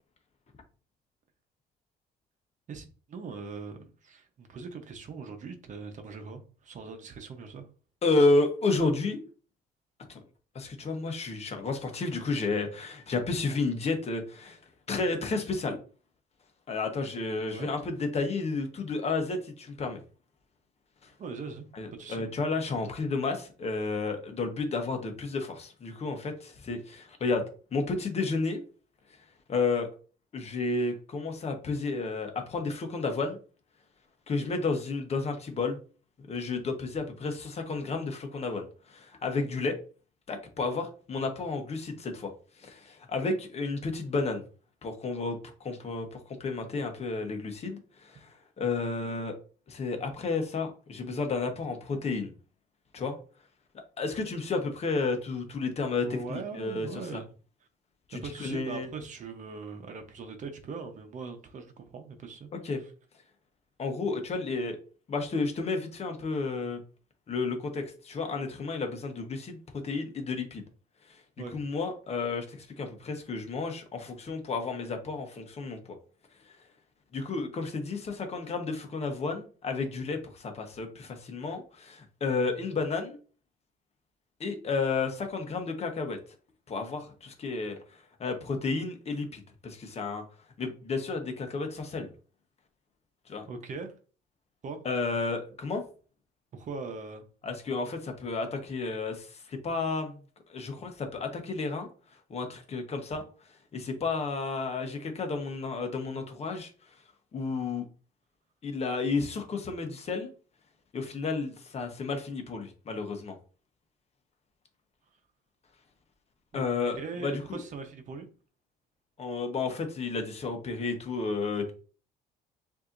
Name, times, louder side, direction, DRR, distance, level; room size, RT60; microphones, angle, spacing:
voice 1, 2.7-7.7 17.5-17.7 21.2-22.2 56.0-57.3 58.1-62.9 71.4-71.7 93.5-93.9 94.6-94.8 96.5-97.3 116.5-118.3, right 4 dB, 45° right, 6 dB, 0.9 m, -41 dB
voice 2, 8.0-9.2 10.5-14.6 14.9-15.8 16.7-20.0 21.7-27.4 27.7-28.6 29.5-29.9 30.3-33.4 34.3-35.8 36.3-39.7 40.3-42.3 42.6-44.4 44.8-48.3 48.6-49.4 49.7-52.3 52.9-53.2 54.0-57.2 58.1-58.9 62.6-62.8 63.8-64.8 65.1-66.8 67.3-69.6 69.8-70.6 71.5-75.8 77.1-83.2 84.4-86.2 86.7-87.8 88.2-90.2 90.6-92.1 93.3-93.5 94.8-95.8 97.4-100.2 100.5-101.9 102.3-103.2 103.7-106.7 107.3-107.9 108.6-110.3 110.9-113.4 116.5-117.6 119.2-121.7, left 3 dB, 40° left, 5 dB, 1.1 m, -31 dB
6.6 x 2.8 x 2.6 m, 0.38 s
cardioid pair, 110°, 17 cm